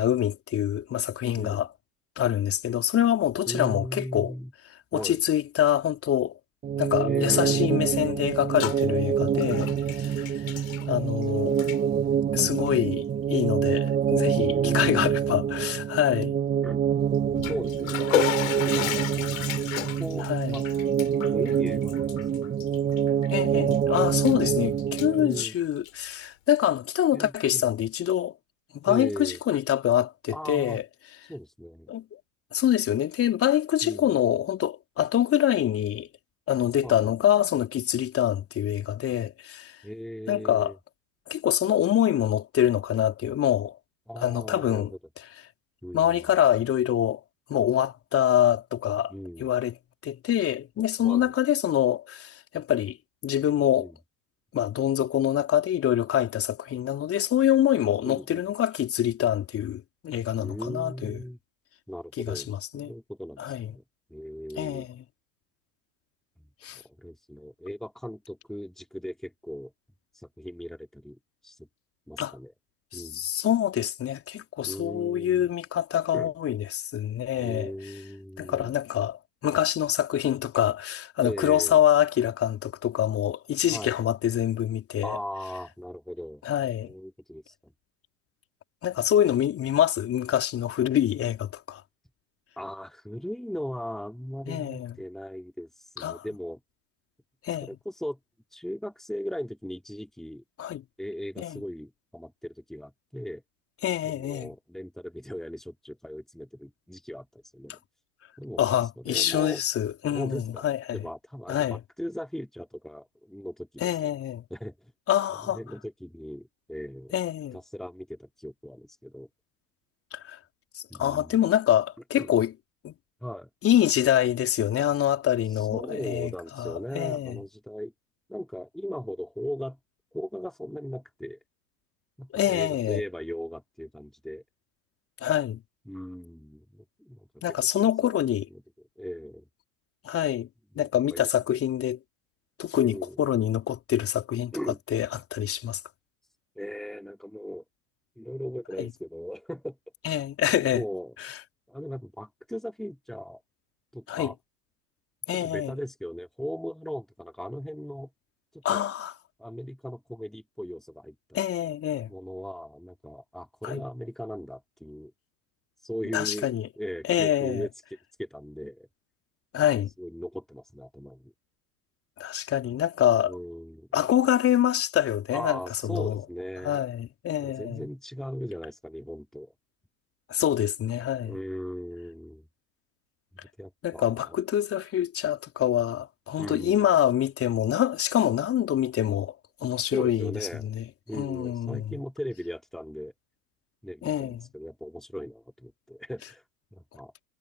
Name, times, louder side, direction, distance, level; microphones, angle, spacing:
voice 1, 0.0-1.7 2.2-4.3 4.9-6.3 6.8-11.6 12.3-16.4 20.2-20.6 23.3-28.3 28.8-30.8 31.9-32.0 32.5-36.1 36.5-39.7 40.3-40.7 41.3-43.8 44.2-44.9 45.9-47.2 47.5-49.1 49.4-49.7 50.0-53.0 53.2-53.9 54.5-61.2 62.2-62.9 63.4-63.7 64.6-64.9 66.6-66.8 72.2-72.3 72.9-77.7 78.4-85.2 86.4-86.9 88.8-91.8 94.5-94.9 96.0-96.2 97.4-97.7 100.6-100.8 101.4-101.6 103.8-104.5 108.6-111.0 111.5-111.8 113.8-114.4 115.1-115.6 117.1-117.6 120.1-120.4 120.8-122.5 122.8-122.9 123.6-126.3 126.6-127.4 132.3-133.0 135.2-135.6 137.4-138.5 140.0-140.5 140.8-142.0 142.6-144.5 144.9-145.8 148.8-148.9 150.0-150.8 151.2-151.3 154.1-154.3 155.3-155.7 158.6-159.1 161.3-162.1 163.6-163.8 166.1-166.7 167.1-167.7 169.5-169.9 172.2-173.3 173.9-176.2 176.6-177.8 180.3-181.4 183.8-189.3 189.6-190.3 190.7-190.8 191.1-191.9 194.0-194.4, left 11 dB, 30° left, 4.0 m, -25 dB
voice 2, 3.5-4.5 4.9-5.2 7.0-7.7 10.1-10.2 10.8-11.7 14.5-15.3 16.6-16.8 17.4-19.4 20.0-20.7 21.3-22.5 24.3-24.5 25.2-25.6 27.1-27.6 28.8-29.4 30.3-30.8 31.3-31.9 33.8-34.1 36.8-37.0 39.8-40.8 44.1-45.0 45.8-46.2 49.1-49.5 51.0-51.3 53.8-53.9 58.0-58.4 60.4-61.4 61.9-63.8 64.1-64.9 66.4-66.5 66.7-69.7 70.4-71.2 71.4-71.7 72.1-72.5 72.9-73.2 74.7-75.5 76.1-76.3 77.4-78.7 81.2-81.8 83.7-84.0 85.0-86.4 86.8-87.7 92.6-96.6 97.6-98.2 98.5-100.4 101.0-103.4 104.0-107.8 108.4-108.6 109.0-109.6 110.1-110.7 110.9-113.7 114.5-114.9 115.4-117.2 117.5-119.3 120.9-121.5 122.2-122.3 123.2-123.5 125.6-127.9 128.3-129.8 130.1-131.4 132.2-134.4 135.9-137.3 137.7-137.9 139.0-139.4 140.8-141.2 142.7-143.2 144.5-144.8 146.6-147.6 148.2-149.8 150.7-151.1 151.7-153.4 153.9-154.4 155.3-158.1 158.5-158.9 159.4-161.5 162.1-165.1 165.8-167.7 168.2-168.9 170.0-171.3 173.3-173.9 175.3-176.8 177.4-179.5 181.2-182.5 183.6-184.4 186.4-186.9 189.8-190.7 191.1-193.1 193.8-196.4 196.8-197.1, equal, ahead, 3.5 m, -38 dB
sound 1, 6.6-25.4, right 8 dB, 20° right, 1.2 m, -26 dB
Bathtub (filling or washing), 8.2-8.8 9.1-11.2 11.5-11.8 12.5-12.7 13.3-13.4 13.9-14.0 17.1-23.3 23.7-24.5 24.8-26.1, left 16 dB, 55° left, 3.5 m, -33 dB
figure-of-eight pair, 90°, 47 cm